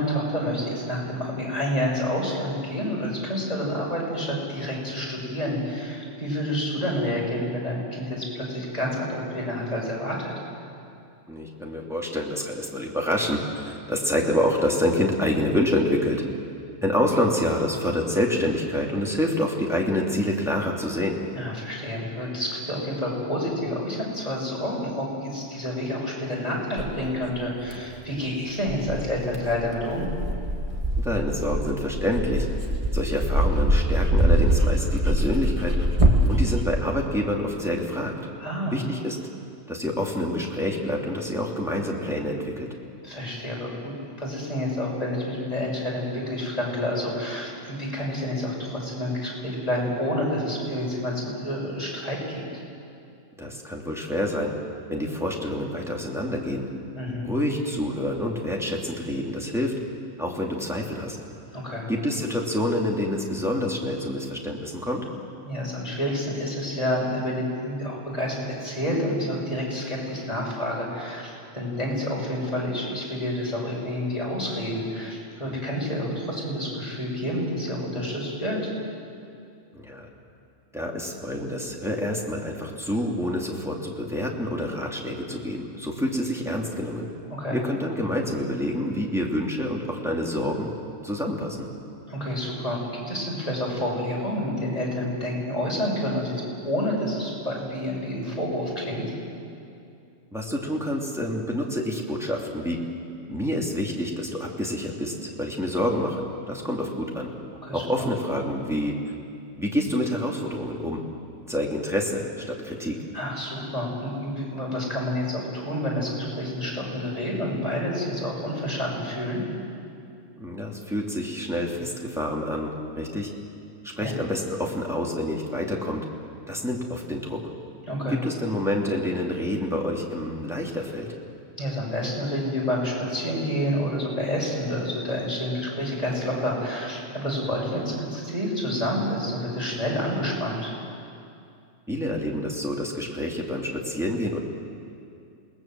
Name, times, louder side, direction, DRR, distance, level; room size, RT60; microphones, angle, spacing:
voice 1, 0.0-10.3 21.3-30.1 38.4-38.9 43.0-43.9 44.2-52.6 57.0-57.3 61.5-61.9 65.4-78.7 87.4-87.6 92.1-99.0 107.6-108.1 113.1-119.4 124.0-124.1 127.9-128.2 131.6-140.7, left 1 dB, 30° left, -4 dB, 6.5 m, -29 dB
voice 2, 11.3-16.2 16.8-21.2 31.0-32.5 32.9-35.8 36.3-38.1 38.7-39.2 39.7-42.7 53.4-54.5 54.9-56.7 57.2-59.7 60.2-61.2 61.9-65.0 79.7-80.1 80.7-87.1 87.5-90.7 91.0-91.7 100.3-102.8 103.3-107.3 107.7-108.9 109.6-111.0 111.5-113.0 120.4-122.7 122.9-123.3 124.0-126.0 126.5-127.4 128.1-131.1 141.9-144.4, left 1 dB, ahead, -1 dB, 2.7 m, -27 dB
Dog, 26.8-26.9 27.7-27.8 28.7-36.6, right 1 dB, 25° right, 2.1 m, -23 dB
27.5 x 20.0 x 7.6 m, 2.5 s
omnidirectional pair, 1.3 m